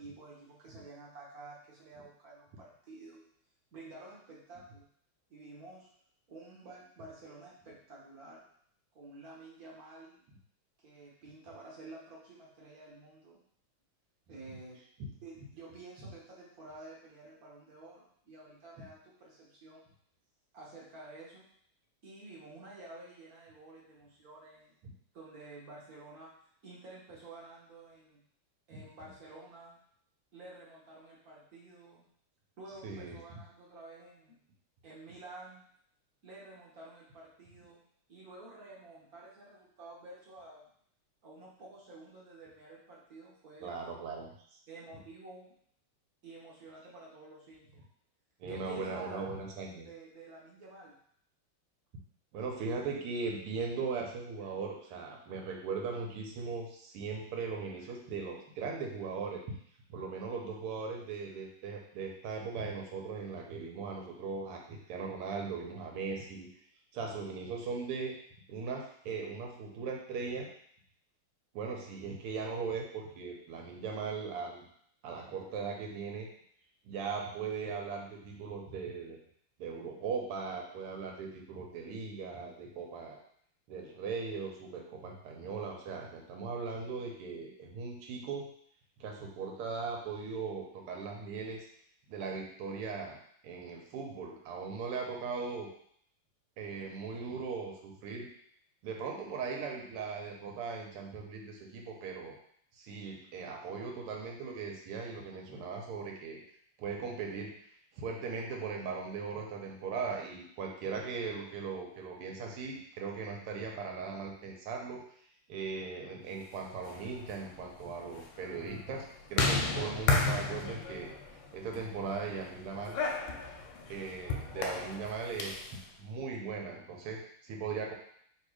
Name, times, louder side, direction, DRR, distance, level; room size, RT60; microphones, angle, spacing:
voice 1, 0.0-3.2 3.7-4.9 5.3-5.9 6.3-8.4 8.9-10.2 10.8-13.4 14.3-14.8 15.2-19.8 20.5-21.5 22.0-24.7 25.1-26.3 26.6-28.2 28.7-29.8 30.3-32.1 32.6-34.4 34.8-35.7 36.2-37.8 38.1-40.7 41.2-44.0 44.7-45.5 46.2-47.8 48.5-49.4 49.8-51.0, right 2 dB, 50° right, -4 dB, 1.2 m, -51 dB
voice 2, 32.8-33.2 43.6-44.3 48.4-49.9 52.3-59.6 59.9-66.5 66.9-68.1 68.5-70.5 71.5-74.7 75.0-76.3 76.8-79.2 79.6-83.2 83.7-88.5 89.0-91.7 92.1-93.2 93.4-95.7 96.6-98.3 98.8-102.4 102.8-106.4 106.8-107.5 107.9-115.0 115.5-123.0 123.9-125.5 126.0-127.9, right 5 dB, 90° right, 1 dB, 1.7 m, -39 dB
sound 1, 116.7-125.8, left 3 dB, 85° left, 1.5 m, -34 dB
3.7 x 2.8 x 4.6 m, 0.65 s
omnidirectional pair, 2.4 m